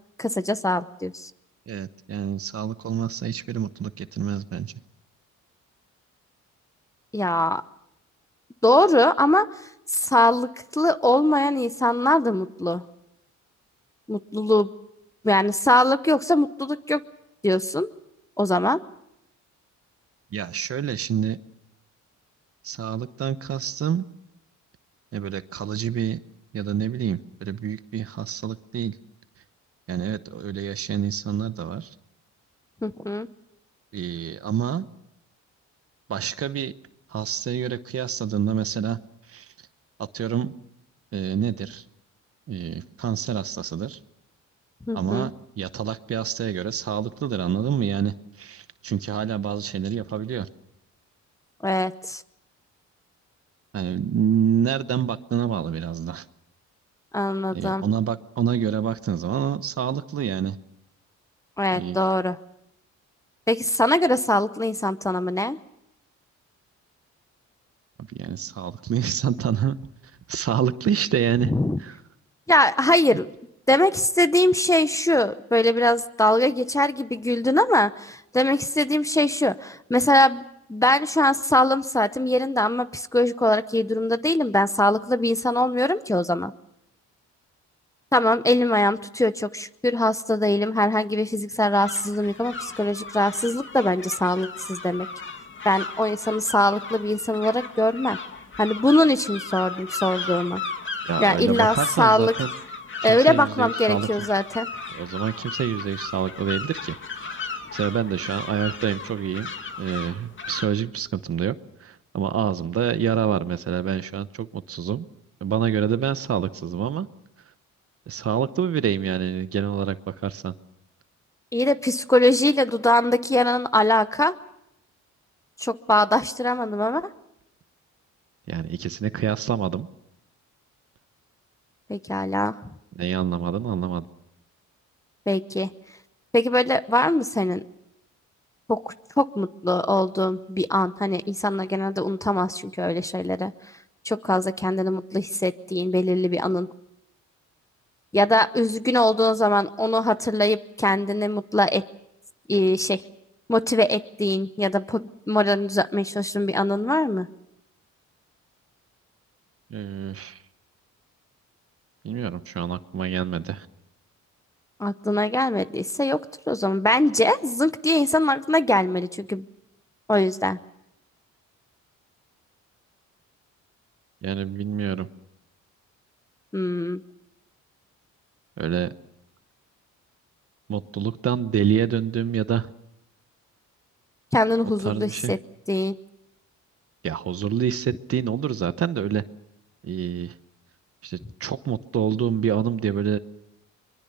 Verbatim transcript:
kısaca sağlık diyorsun. Evet, yani sağlık olmazsa hiçbiri mutluluk getirmez bence. Ya doğru ama sağlıklı olmayan insanlar da mutlu. Mutluluğu yani sağlık yoksa mutluluk yok diyorsun o zaman. Ya şöyle şimdi sağlıktan kastım ne böyle kalıcı bir ya da ne bileyim böyle büyük bir hastalık değil. Yani evet öyle yaşayan insanlar da var. Hı hı. Ee, ama başka bir hastaya göre kıyasladığında mesela atıyorum e, nedir? E, kanser hastasıdır. Hı Ama hı. yatalak bir hastaya göre sağlıklıdır, anladın mı? Yani çünkü hala bazı şeyleri yapabiliyor. Evet, Yani nereden baktığına bağlı biraz da. E, anladım. ona bak ona göre baktığın zaman o sağlıklı yani. Evet, E, doğru. Peki sana göre sağlıklı insan tanımı ne? Abi yani sağlıklı insan tanı sağlıklı işte yani. Ya hayır. Demek istediğim şey şu. Böyle biraz dalga geçer gibi güldün ama demek istediğim şey şu. Mesela ben şu an sağlığım saatim yerinde ama psikolojik olarak iyi durumda değilim. Ben sağlıklı bir insan olmuyorum ki o zaman. Tamam, elim ayağım tutuyor çok şükür. Hasta değilim. Herhangi bir fiziksel rahatsızlığım yok ama psikolojik rahatsızlık da bence sağlıksız demek. Ben o insanı sağlıklı bir insan olarak görmem. Hani bunun için sordum sorduğumu. Ya Ya öyle illa bakarsan sağlık zaten e, kimse öyle yüzde bakmam yüz gerekiyor sağlıklı. zaten. O zaman kimse yüzde yüz sağlıklı değildir ki. Mesela ben de şu an ayaktayım, çok iyiyim. Ee, psikolojik bir sıkıntım da yok. Ama ağzımda yara var mesela. Ben şu an çok mutsuzum. Bana göre de ben sağlıksızım ama e, sağlıklı bir bireyim yani genel olarak bakarsan. İyi de psikolojiyle dudağındaki yaranın alaka çok bağdaştıramadım ama. Yani ikisini kıyaslamadım. Pekala. Neyi anlamadın anlamadım. Peki. Peki böyle var mı senin çok çok mutlu olduğun bir an? Hani insanlar genelde unutamaz çünkü öyle şeyleri. Çok fazla kendini mutlu hissettiğin belirli bir anın. Ya da üzgün olduğun zaman onu hatırlayıp kendini mutlu et, e, şey motive ettiğin ya da po- moralini düzeltmeye çalıştığın bir anın var mı? Ee, Bilmiyorum, şu an aklıma gelmedi. Aklına gelmediyse yoktur o zaman. Bence zınk diye insanın aklına gelmeli çünkü o yüzden. Yani bilmiyorum. Hmm. Öyle mutluluktan deliye döndüğüm ya da Kendini o huzurlu tarz bir şey. hissettiğin. Ya huzurlu hissettiğin olur zaten de öyle ee, işte çok mutlu olduğum bir anım diye böyle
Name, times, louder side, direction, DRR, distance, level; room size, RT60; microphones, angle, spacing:
voice 1, 0.2-1.3 7.1-7.6 8.6-9.5 9.9-12.8 14.1-14.7 15.2-17.0 17.4-17.9 18.4-18.8 32.8-33.3 44.9-45.3 51.6-52.2 57.1-57.8 61.6-62.4 63.5-65.6 71.5-71.8 72.5-73.3 73.7-80.4 80.7-86.5 88.1-95.1 95.6-98.2 98.6-100.6 101.2-102.3 103.0-104.7 121.5-124.3 125.6-127.1 131.9-132.6 135.3-135.7 136.3-137.6 138.7-143.5 144.0-146.7 148.1-151.8 152.5-153.0 153.5-155.0 155.3-157.3 164.8-166.2 166.5-169.5 170.1-170.6 176.5-177.0 184.3-185.4 185.7-185.9, left 1 dB, 10° left, 14 dB, 0.8 m, -22 dB
voice 2, 1.7-4.7 20.3-21.4 22.6-24.0 25.1-26.2 26.5-29.0 29.9-31.9 33.9-34.9 36.1-36.7 37.1-39.0 39.3-39.5 40.0-40.5 41.1-41.8 42.5-44.0 44.9-50.5 53.7-56.2 57.5-60.6 61.7-62.0 68.1-69.8 70.3-71.5 71.8-72.0 73.1-73.2 101.0-102.5 103.0-104.3 104.9-109.5 109.8-115.1 115.4-117.1 118.1-120.5 128.5-129.9 132.9-134.0 159.7-160.4 162.0-163.7 174.2-175.1 178.6-178.9 180.7-182.7 184.8-185.4 187.0-189.2 189.8-190.3 191.0-193.2, right 9 dB, 50° right, 14 dB, 1.0 m, -27 dB
sound 1, 91.7-110.7, left 4 dB, 40° left, 2.6 m, -35 dB
24.0 x 23.0 x 6.9 m, 0.80 s
cardioid pair, 90°, 30 cm